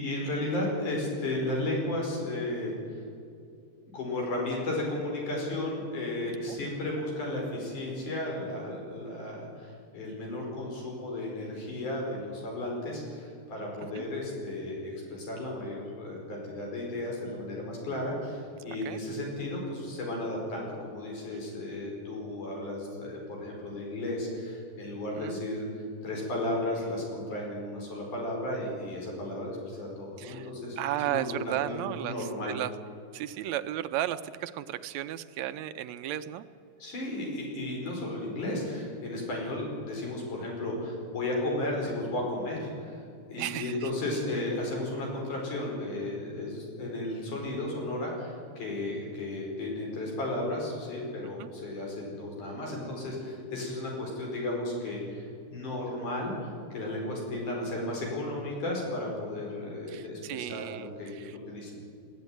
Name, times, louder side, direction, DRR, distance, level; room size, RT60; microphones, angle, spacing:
voice 1, 0.0-3.0 3.9-32.6 36.8-43.0 43.3-61.7, left 1 dB, 80° left, -1 dB, 6.7 m, -34 dB
voice 2, 25.2-25.5 30.2-30.5 30.8-32.7 33.1-36.5 43.4-43.9 51.4-51.5 59.9-61.4, right 12 dB, 75° right, 12 dB, 1.8 m, -34 dB
20.0 x 16.0 x 9.5 m, 2.4 s
omnidirectional pair, 3.5 m